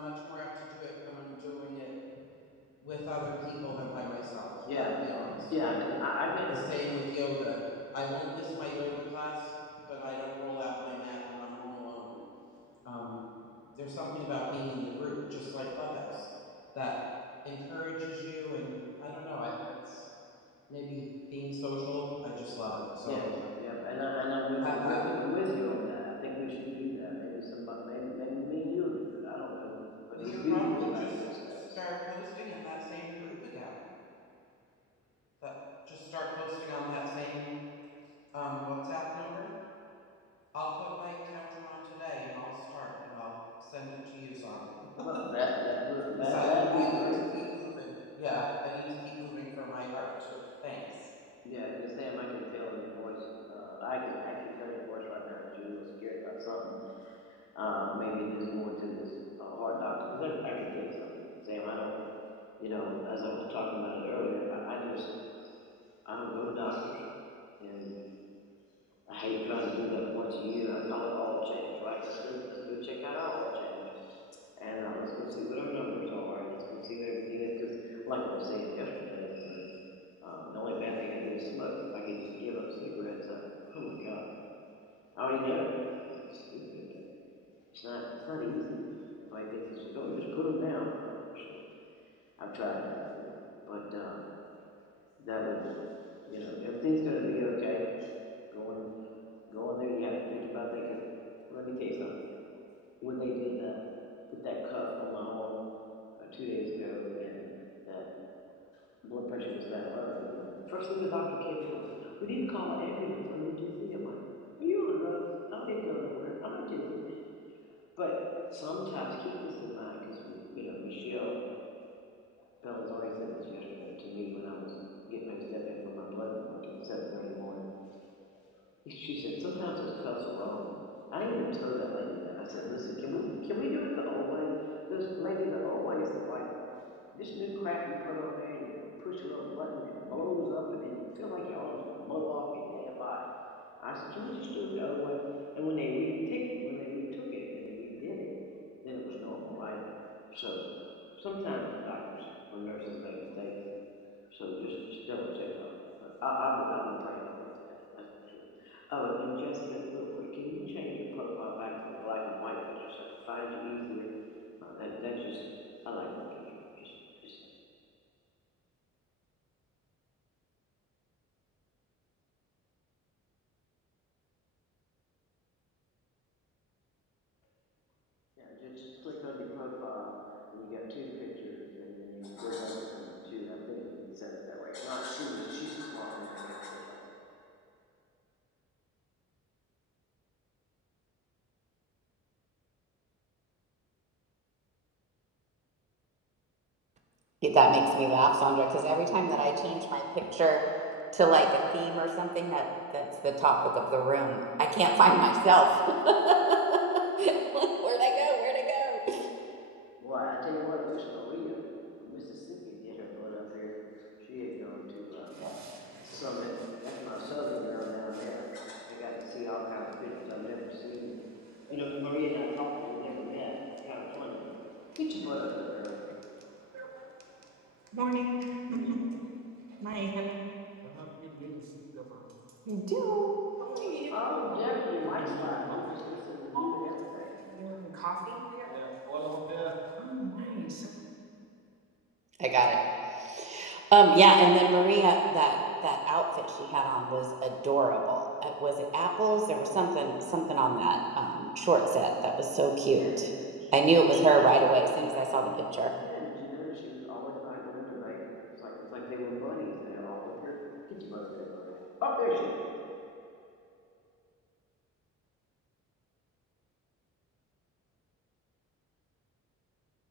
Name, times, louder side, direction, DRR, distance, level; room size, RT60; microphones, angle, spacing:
voice 1, 0.0-1.9 2.8-5.9 6.5-7.6 7.9-9.5 9.9-12.2 12.8-13.2 13.7-16.3 16.7-16.9 17.4-20.0 20.7-21.0 21.3-23.2 24.6-25.1 30.2-31.2 31.7-33.8 35.4-35.5 35.9-37.5 38.3-39.5 40.5-43.3 43.6-45.1 46.3-47.1 47.3-50.8, left 2 dB, 55° left, -5 dB, 0.7 m, -38 dB
voice 2, 4.6-5.0 5.5-6.5 23.0-23.3 23.6-29.8 30.1-31.8 45.0-47.2 51.4-56.7 57.0-57.1 57.5-59.1 59.4-61.9 62.6-65.1 66.0-67.1 67.6-67.9 69.1-73.9 74.5-79.7 80.2-83.4 83.7-84.5 85.1-85.7 86.1-87.0 87.7-88.8 89.2-91.6 92.4-93.3 93.6-94.2 94.6-94.7 95.2-95.8 96.3-98.1 98.5-98.9 99.5-101.0 101.5-102.2 103.0-103.8 104.4-105.6 106.2-107.5 107.9-108.1 109.0-114.2 114.6-115.2 115.5-117.2 118.0-118.2 118.5-121.4 122.6-124.8 125.1-127.8 128.5-130.7 131.1-134.5 134.9-136.7 137.1-138.7 139.0-143.3 143.8-145.2 145.6-148.3 148.8-149.8 150.3-150.6 151.2-153.5 154.3-158.1 158.3-164.1 164.6-165.4 165.8-166.4 166.8-166.9 167.2-167.5 178.4-180.1 180.5-187.0 210.0-211.6 212.0-213.8 214.3-215.3 216.0-221.1 221.7-223.6 223.8-224.5 225.0-225.9 234.1-237.3 252.9-253.5 256.0-260.6 261.0-262.5, left 2 dB, 90° left, -2 dB, 0.8 m, -36 dB
voice 3, 197.4-200.6 201.1-202.7 202.9-209.3 242.4-242.8 243.2-245.6 245.8-253.0 253.7-255.9, right 3 dB, 25° right, 4 dB, 0.4 m, -25 dB
voice 4, 215.3-217.3 218.1-218.2 221.5-221.8 224.1-224.2 224.8-225.0 226.0-227.5 227.9-229.3 229.7-230.4 230.8-232.3 232.6-234.2 234.5-234.6 235.1-236.2 236.5-236.8 237.4-240.9, right 3 dB, 65° right, 2 dB, 0.6 m, -37 dB
5.1 x 2.5 x 4.0 m, 2.5 s
cardioid pair, 90°, 30 cm